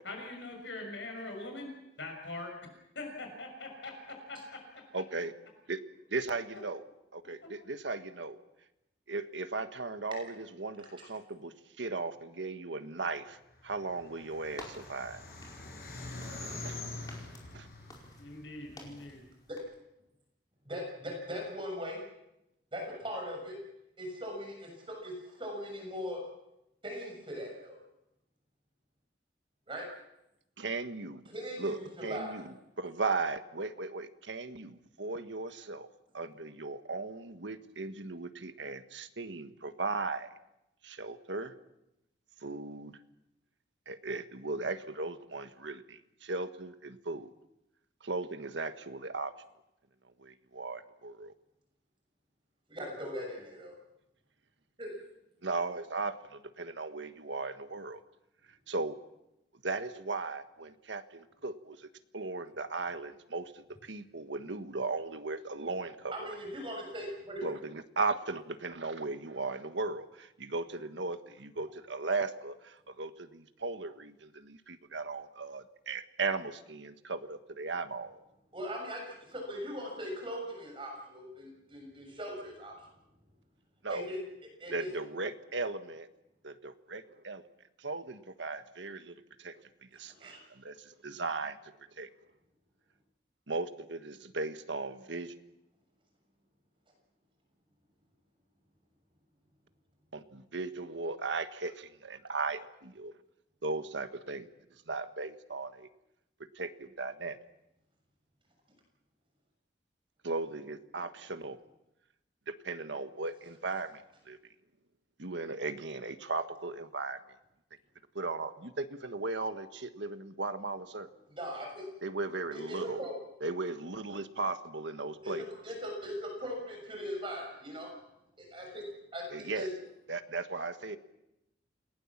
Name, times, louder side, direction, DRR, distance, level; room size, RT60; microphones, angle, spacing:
voice 1, 0.0-1.7 2.0-2.5 2.9-4.6 6.5-6.6 7.4-7.5 18.2-19.2, left 2 dB, 80° left, 3 dB, 6.2 m, -42 dB
voice 2, 4.9-5.3 5.7-5.8 6.1-6.8 7.1-8.4 9.1-13.4 13.6-15.2 16.6-16.8 17.5-17.7 30.6-31.2 31.6-35.9 36.1-40.3 40.8-41.5 42.4-43.0 43.9-47.3 48.0-49.3 50.2-51.3 55.4-58.0 58.7-59.0 59.6-61.9 62.1-66.3 67.4-78.2 83.8-84.1 84.7-86.1 86.4-87.4 87.8-89.5 89.8-91.6 92.0-92.1 93.5-95.3 100.1-103.1 103.6-104.5 104.9-105.9 106.5-107.4 110.2-111.6 112.5-114.4 115.2-117.2 118.1-121.1 122.0-123.0 123.4-125.4 129.3-129.7 130.1-131.0, right 3 dB, 80° right, 10 dB, 1.5 m, -37 dB
sound 1, 13.7-19.1, left 2 dB, 50° left, 7.2 m, -44 dB
sound 2, 14.3-19.6, left 1 dB, 20° left, 4.8 m, -53 dB
voice 3, 20.7-22.0 22.7-23.6 24.0-26.2 26.8-27.8 29.7-29.9 31.3-32.4 52.7-53.7 54.8-54.9 66.1-67.5 78.5-82.9 83.9-84.2 84.6-85.0 89.9-90.4 121.4-121.8 122.5-123.2 125.2-125.3 125.6-127.9 128.4-129.7, equal, 30° right, 1 dB, 6.6 m, -40 dB
28.5 x 20.0 x 7.4 m, 0.88 s
head